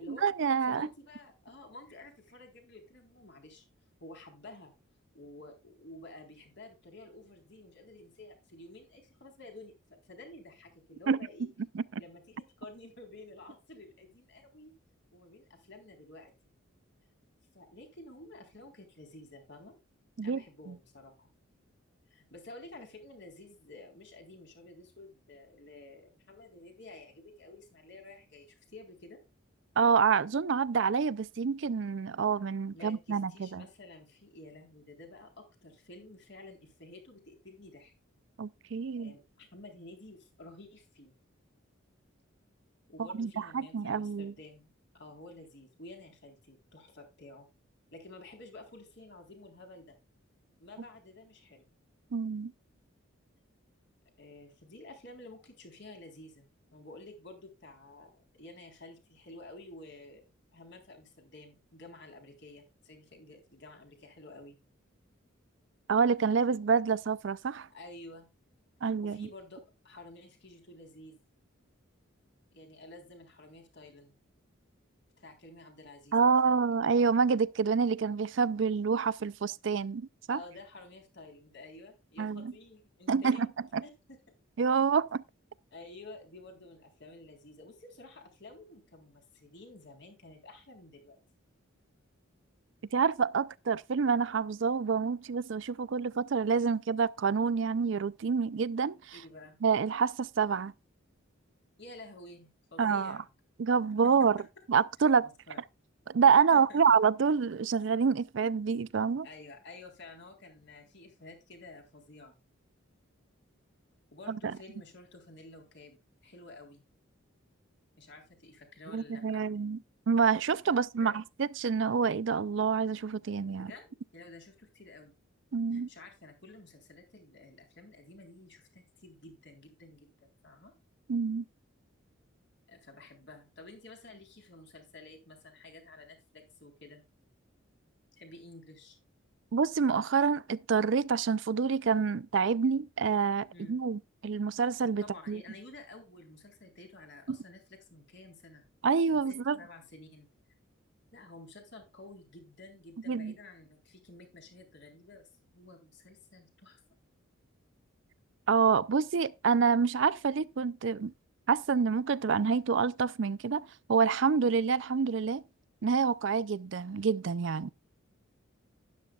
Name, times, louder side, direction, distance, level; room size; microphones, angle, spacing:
voice 1, 0.0-0.9 11.1-11.2 11.7-12.0 20.2-20.7 29.8-33.7 38.4-39.1 43.2-44.3 52.1-52.5 65.9-67.7 68.8-69.3 76.1-80.4 82.2-82.5 83.1-83.5 83.7-83.8 84.6-85.2 92.9-99.2 99.6-100.7 102.8-103.2 103.6-104.4 104.7-105.3 106.1-109.3 114.3-114.4 118.9-119.8 120.1-123.7 125.5-125.9 131.1-131.4 139.5-145.4 147.3-147.4 148.8-149.6 153.1-153.3 158.5-161.1 161.5-165.4 165.8-167.7, right 6 dB, 60° right, 0.4 m, -27 dB
voice 2, 0.7-3.6 4.0-4.7 5.1-9.7 10.0-11.5 12.0-14.7 15.1-16.3 17.5-19.7 20.2-21.3 22.1-29.2 32.7-37.9 39.0-41.1 42.9-47.5 47.9-50.0 50.6-51.7 54.2-60.2 60.5-64.6 67.7-68.3 69.0-71.2 72.5-74.1 75.2-76.6 80.3-83.5 83.8-83.9 85.7-91.2 99.1-99.6 101.8-103.3 104.0-104.3 105.5-105.6 106.5-106.8 109.2-112.4 114.1-116.8 118.0-119.4 121.0-121.2 123.6-125.1 125.7-130.7 132.7-137.0 138.1-139.0 143.5-143.7 145.0-148.6 149.1-150.3 151.1-156.8, left 2 dB, 55° left, 3.8 m, -51 dB
12.5 x 11.0 x 2.3 m
head